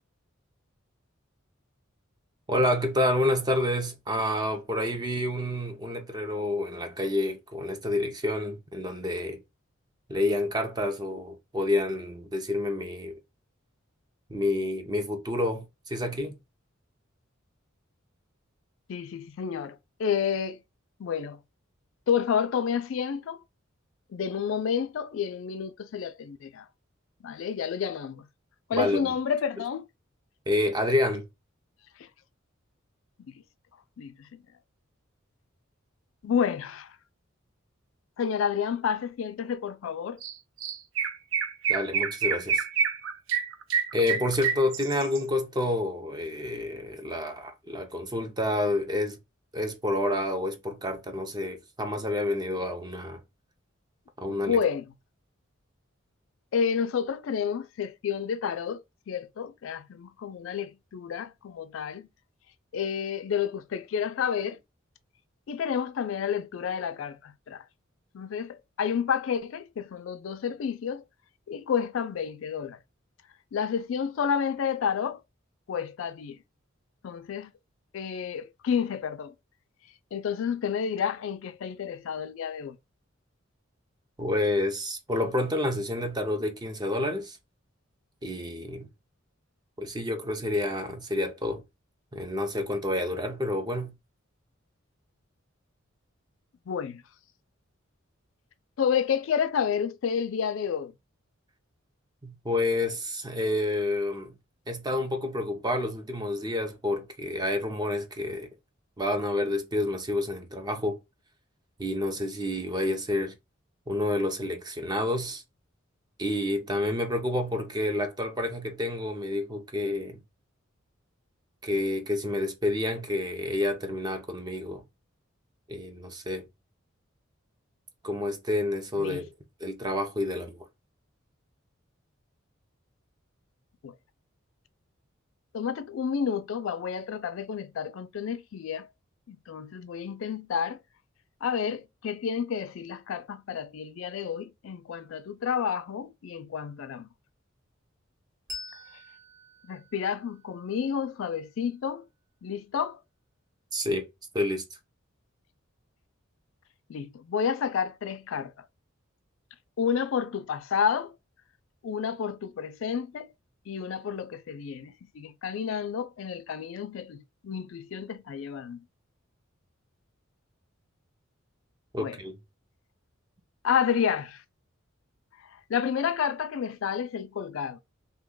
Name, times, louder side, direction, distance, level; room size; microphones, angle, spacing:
voice 1, 2.5-9.4 10.1-13.2 14.3-16.4 28.7-29.1 30.5-31.3 41.7-42.6 43.9-49.2 49.5-53.2 54.2-54.6 84.2-87.4 88.2-88.9 89.8-91.6 92.1-93.9 102.2-104.3 104.7-108.5 109.0-111.0 111.8-113.3 113.9-115.4 116.2-120.2 121.6-124.8 125.7-126.5 128.0-129.3 129.6-130.7 153.7-154.1 154.3-154.6 171.9-172.4, left 1 dB, 20° right, 0.5 m, -29 dB
voice 2, 18.9-20.6 21.0-21.4 22.1-23.4 24.1-26.7 27.2-28.3 28.7-29.8 32.0-32.1 34.0-34.3 36.2-36.9 38.2-40.2 54.3-54.9 56.5-62.1 62.7-64.6 65.5-67.6 68.1-71.0 71.5-72.8 73.5-75.2 75.7-76.4 77.0-77.5 77.9-79.3 80.1-82.8 96.7-97.0 98.8-100.9 129.0-129.2 133.8-133.9 135.5-138.9 139.3-140.8 141.4-147.1 149.6-152.0 152.4-153.0 156.9-158.5 159.8-161.1 161.8-163.3 163.7-168.8 172.0-172.2 173.6-174.4 175.7-177.8, left 7 dB, 70° left, 0.3 m, -30 dB
Chirp tweet, 40.2-40.3 40.6-45.2, right 7 dB, 70° right, 0.4 m, -27 dB
Bell, 148.5-151.6, left 3 dB, 50° right, 0.9 m, -46 dB
2.7 x 2.2 x 3.7 m
head